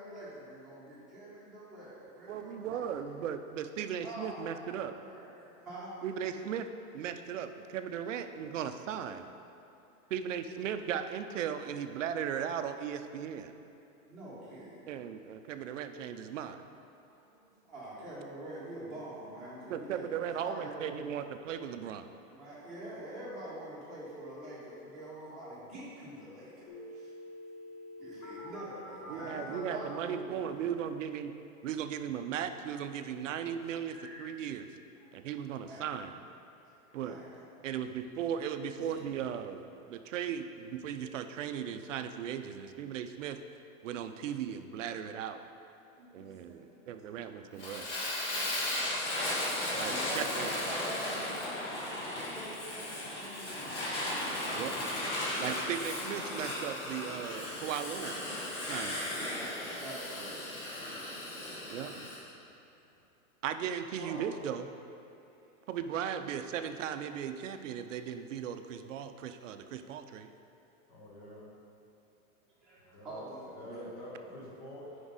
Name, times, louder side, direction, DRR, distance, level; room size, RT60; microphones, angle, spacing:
voice 1, 0.0-3.0 4.0-5.9 10.5-10.6 14.1-14.8 17.1-21.1 22.3-27.1 28.0-30.8 35.0-35.1 35.7-35.9 36.9-37.4 38.0-38.1 38.8-39.0 46.0-46.2 46.5-46.8 47.1-47.7 49.2-51.4 52.3-54.0 54.3-55.1 59.8-60.6 64.0-64.2 72.6-73.9 74.2-74.5, right 1 dB, ahead, -13 dB, 1.7 m, -46 dB
voice 2, 2.3-4.9 6.0-6.7 6.9-9.2 10.1-13.5 14.9-16.6 19.7-22.1 29.1-31.3 31.6-34.7 35.1-36.1 36.9-37.2 37.6-39.6 39.9-43.4 43.8-45.4 46.1-47.9 49.8-50.5 54.6-54.7 55.4-58.2 58.6-59.0 61.7-61.9 63.4-64.7 65.7-70.3, right 8 dB, 60° right, 8 dB, 0.6 m, -37 dB
sound 1, 26.7-29.8 33.5-34.3, left 1 dB, 80° left, 1.6 m, -47 dB
Fire, 47.6-62.2, left 1 dB, 55° left, 1.9 m, -36 dB
voice 3, 70.9-71.5 72.8-73.3 73.5-75.0, left 1 dB, 30° left, -4 dB, 1.5 m, -47 dB
9.6 x 5.3 x 4.0 m, 2.8 s
supercardioid pair, 175°, 43 cm